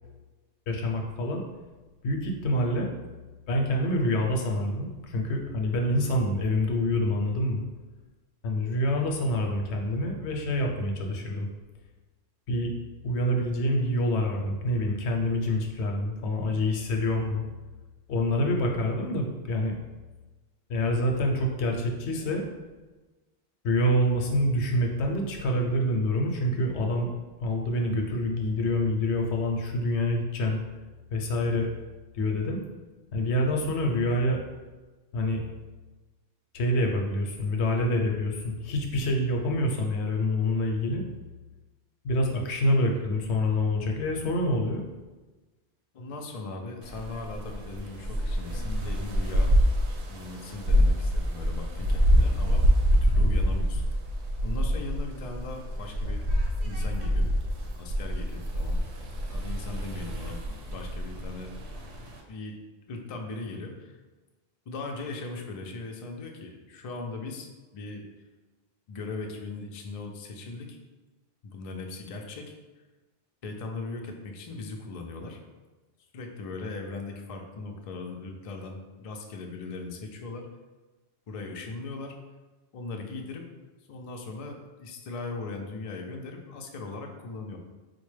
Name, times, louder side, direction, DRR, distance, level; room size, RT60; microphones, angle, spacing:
voice 1, 0.7-1.4 2.0-2.9 3.5-7.7 8.4-11.5 12.5-12.7 13.0-17.5 18.1-19.7 20.7-22.4 23.6-27.1 27.4-30.6 31.1-31.7 32.1-32.6 33.1-34.4 35.1-35.4 36.5-41.1 42.0-44.8, left 1 dB, 85° left, 1 dB, 0.9 m, -26 dB
voice 2, 45.9-49.6 50.1-53.8 54.4-56.3 56.6-57.3 57.7-58.9 59.3-60.4 60.7-61.6 62.3-62.6 62.9-64.0 64.7-68.0 68.9-70.8 71.4-72.5 73.4-75.4 76.1-80.5 81.3-82.2 82.7-83.4 83.9-87.6, left 3 dB, 60° left, 2 dB, 0.4 m, -38 dB
sound 1, 46.8-62.2, equal, 85° right, 0.9 m, -26 dB
4.2 x 2.1 x 3.2 m, 1.2 s
omnidirectional pair, 1.1 m